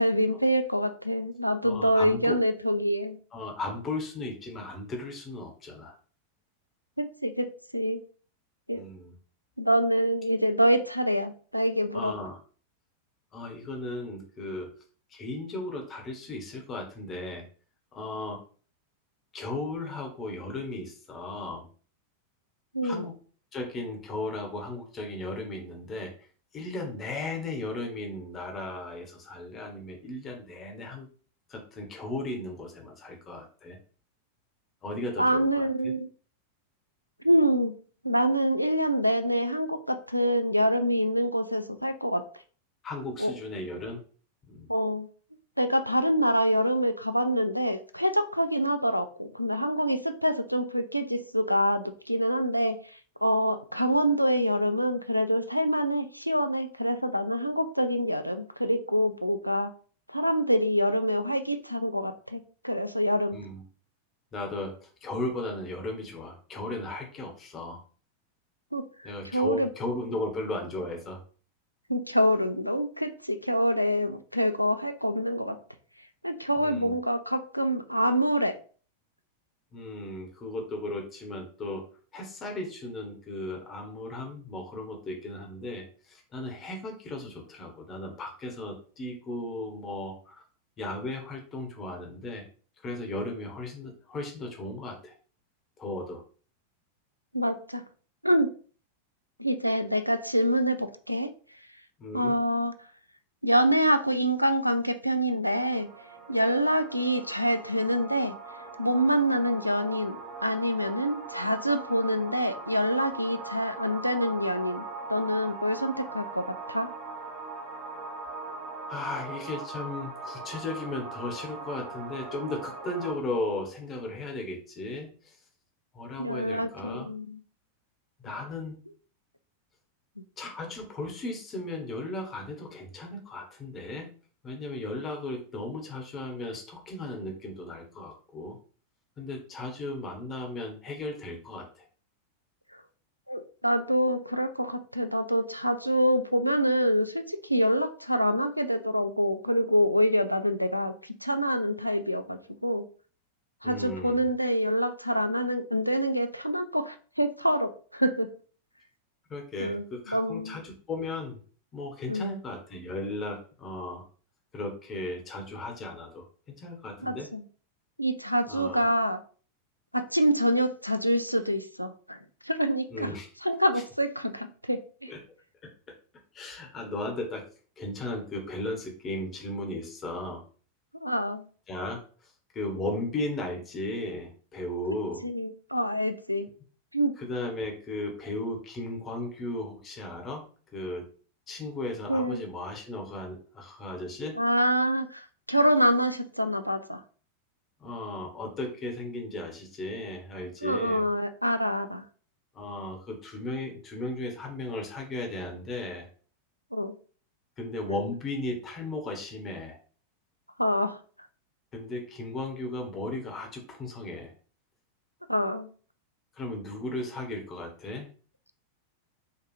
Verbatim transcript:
잘 민폐일 것 같아. 나도 어 너 안 보 의견에 동의해. 어 안 볼 수는 있지만 안 들을 수는 없잖아. 그치, 그치. 예, 음. 너는 이제 너의 차례야. 나에게 물어봐. 아. 어 이거는 그 개인적으로 다를 수 있을 것 같은데 어 겨울하고 여름이 있어. 응, 한국적인 겨울하고 한국적인 여름이 있는데 일 년 내내 여름인 나라에서 살래? 아니면 일 년 내내 한국 같은 겨울이 있는 곳에만 살 것 같아? 어디가 더 좋을 것 같아? 나는, 음, 나는 일 년 내내 한국 같은 여름이 있는 곳에서 살 것 같아. 한국 어, 수준의 여름? 음. 어. 내가 다른 나라 여름을 가봤는데 쾌적하긴 하더라고. 근데 한국이 습해서 좀 불쾌지수가 높기는 한데, 어, 강원도의 여름은 그래도 살만해, 시원해. 그래서 나는 한국적인 여름. 그리고 뭔가 사람들이 여름에 활기찬 것 같아. 그래서 여름. 음. 나도 겨울보다는 여름이 좋아. 겨울에는 할 게 없어. 어, 내가 겨울, 겨울에 겨울 운동을 별로 안 좋아해서. 겨울 운동? 그치, 겨울에 뭐 별거 할 거 없는 것 같아. 겨울 음, 뭔가 가끔 암울해. 음, 그것도 그렇지만 또 햇살이 주는 그 암울함? 뭐 그런 것도 있기는 한데 나는 해가 길어서 좋더라고. 나는 밖에서 뛰고 뭐 야외 활동 좋아하는데 그래서 여름이 훨씬 더, 훨씬 더 좋은 것 같아. 더워도. 맞아. 응. 이제 내가 질문해 볼게. 음, 어, 연애하고 인간관계 편인데 연락이 잘 되는데 못 만나는 연인 아니면은 자주 보는데 연락이 잘 안 되는 연인. 너는 뭘 선택할 것 같아? 아, 이게 참 구체적이면 더 싫을 것 같은데 좀 더 극단적으로 생각을 해야 되겠지. 뭐라고 해야 연락이 될까? 나는 자주 볼 수 있으면 연락 안 해도 괜찮을 것 같은데. 왜냐면 연락을 너무 자주 하면 스토킹하는 느낌도 날 것 같고. 근데 자주 만나면 해결될 것 같아. 나도 그럴 것 같아. 나도 자주 보면은 솔직히 연락 잘 안 하게 되더라고. 그리고 오히려 나는 내가 귀찮아하는 타입이어가지고 자주 음, 보는데 연락 잘 안 하는, 안 되는 게 편한 것 같아, 서로. 그러게. 음, 그 가끔 넌, 자주 보면 뭐 음, 괜찮을 것 같아. 연락, 어, 그렇게 자주 하지 않아도 괜찮을 것 같은데? 맞지. 이 어, 자주가 아침, 저녁 자주일 수도 있어. 음, 그러니까 상관없을 것 같아. 아, 너한테 딱 괜찮은 그 밸런스 게임 질문이 있어. 아, 자, 그 원빈 알지? 배우. 그치. 어, 알지. 음, 그 다음에 그 배우 김광규 혹시 알아? 그 친구에서 아버지 음. 뭐 하시노 그, 아- 그 아저씨? 아, 결혼 안 하셨잖아, 맞아. 어, 어떻게 생긴지 아시지? 어, 알지? 어, 알아, 알아. 어, 그 두 명이, 두 명 중에서 한 명을 사귀어야 되는데, 어, 근데 원빈이 탈모가 심해. 어, 근데 김광규가 머리가 아주 풍성해. 어. 그러면 누구를 사귈 것 같아?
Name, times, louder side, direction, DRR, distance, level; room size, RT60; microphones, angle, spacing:
voice 1, 0.0-3.2 7.0-7.5 7.7-8.0 8.7-8.8 9.6-12.1 22.7-23.1 35.2-36.0 37.2-37.7 38.0-42.2 43.2-43.3 44.7-45.1 45.6-52.8 53.2-59.7 60.1-63.4 68.7-69.7 71.9-75.6 76.2-78.5 97.3-97.8 98.2-98.5 99.4-101.3 102.1-102.7 103.4-105.9 106.3-108.3 108.8-110.2 110.4-114.8 115.1-116.9 126.2-127.4 143.3-152.8 153.6-158.3 159.6-160.6 162.1-162.3 167.0-167.4 168.0-169.2 169.9-172.2 172.4-173.1 173.4-175.1 181.0-181.4 185.2-186.5 186.9-187.1 192.1-192.4 194.4-197.0 200.6-202.0 206.7-206.9 210.6-211.0 215.3-215.7, equal, 90° right, 11 dB, 0.3 m, -26 dB
voice 2, 1.6-2.4 3.3-5.9 8.7-9.1 11.9-12.4 13.3-14.7 15.1-17.5 17.9-18.4 19.3-21.6 22.8-23.2 23.5-26.1 26.5-31.1 31.5-33.8 34.8-35.9 42.8-44.0 44.5-44.7 63.3-63.6 64.3-67.8 69.0-71.2 76.6-77.0 79.7-81.9 82.1-90.4 90.8-92.4 92.8-95.1 95.8-96.2 102.0-102.4 118.9-125.4 125.9-127.1 128.2-128.8 130.4-134.1 134.4-138.6 139.2-141.8 153.6-154.3 159.3-161.4 161.7-164.1 164.5-167.3 168.5-168.8 172.9-173.3 175.1-175.2 175.6-175.9 176.3-177.4 177.8-180.4 181.7-182.0 182.5-185.2 187.2-190.4 190.7-191.1 191.5-194.4 197.8-201.1 202.5-206.1 207.6-209.8 211.7-214.3 216.4-218.1, left 2 dB, 25° left, 2 dB, 1.0 m, -36 dB
sound 1, 105.5-123.1, right 3 dB, 40° right, 0.8 m, -40 dB
4.3 x 2.4 x 3.1 m, 0.41 s
figure-of-eight pair, 90°, 0 cm